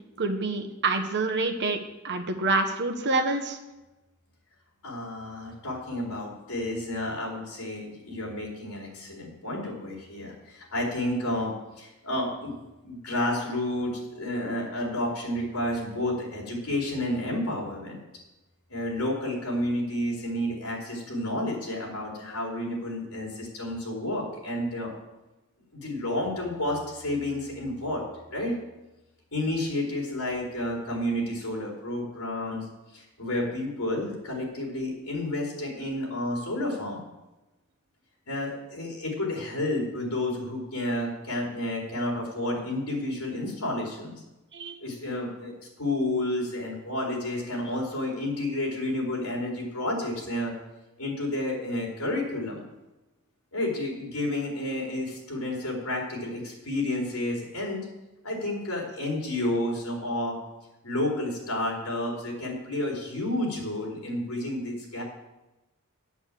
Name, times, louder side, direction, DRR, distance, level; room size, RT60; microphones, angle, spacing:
voice 1, 0.2-1.8 2.0-3.6 44.5-44.7, right 3 dB, 55° right, 5 dB, 1.3 m, -27 dB
voice 2, 4.8-12.5 12.8-18.0 18.7-24.9 25.7-28.0 28.3-28.5 29.3-32.7 32.9-37.0 38.3-44.1 44.8-50.5 51.0-52.6 53.5-57.9 58.2-60.4 60.8-65.0, left 1 dB, 75° left, -2 dB, 4.2 m, -30 dB
9.0 x 8.4 x 7.6 m, 1.0 s
head